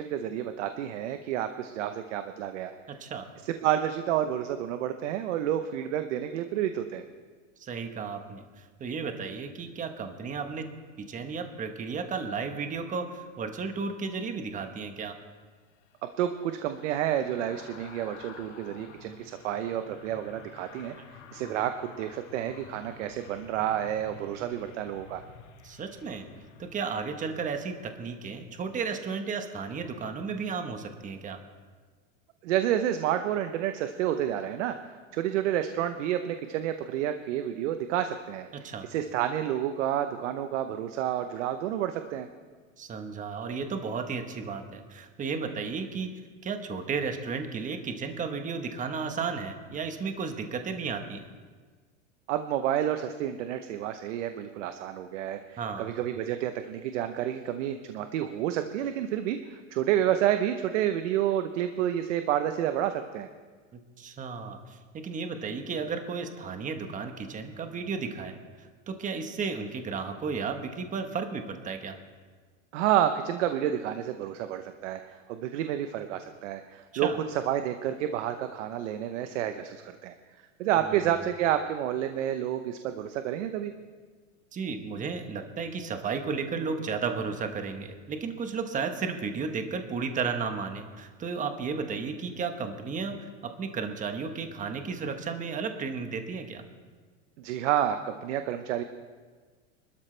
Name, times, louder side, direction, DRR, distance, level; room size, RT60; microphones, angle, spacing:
voice 1, 0.0-2.7 3.4-7.0 16.2-25.2 32.4-42.3 52.3-63.3 72.7-83.7 97.4-98.8, right 11 dB, 70° right, 8 dB, 0.9 m, -30 dB
voice 2, 2.9-3.3 7.6-10.7 11.0-15.2 25.6-26.3 26.6-31.4 38.5-38.9 42.8-46.1 46.4-51.2 55.6-55.9 63.7-72.0 76.9-77.2 80.8-81.1 84.5-96.6, right 5 dB, 20° right, 6 dB, 1.2 m, -34 dB
sound 1, 15.1-28.4 28.7-28.9, left 7 dB, 70° left, 1.9 m, -51 dB
23.0 x 13.0 x 3.3 m, 1.5 s
supercardioid pair, 130°, 37 cm